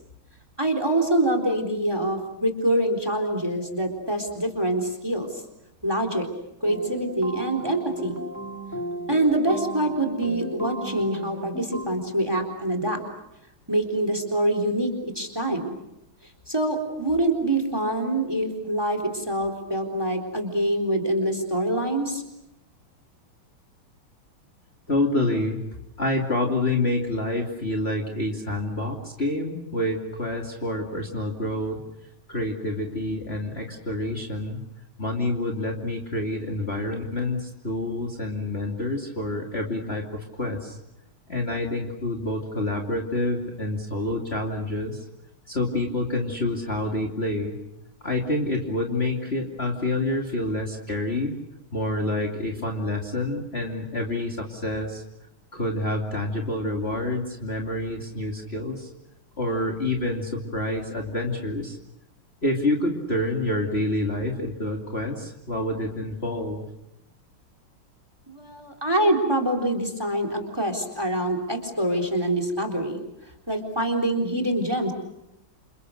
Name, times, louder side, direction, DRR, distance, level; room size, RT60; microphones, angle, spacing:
voice 1, 0.6-5.3 5.8-6.3 6.6-8.2 9.1-13.0 13.7-15.7 16.5-22.2 68.3-73.0 73.5-74.9, right 1 dB, 10° right, 7 dB, 3.7 m, -25 dB
sound 1, 6.6-11.9, right 1 dB, 10° left, 2.3 m, -35 dB
voice 2, 24.9-25.6 26.0-31.8 32.3-34.6 35.0-40.8 41.3-45.0 45.5-47.6 48.0-51.3 51.7-55.0 55.5-58.9 59.4-61.8 62.4-66.7, left 1 dB, 30° left, 0 dB, 3.0 m, -27 dB
29.0 x 28.5 x 6.6 m, 0.85 s
omnidirectional pair, 2.3 m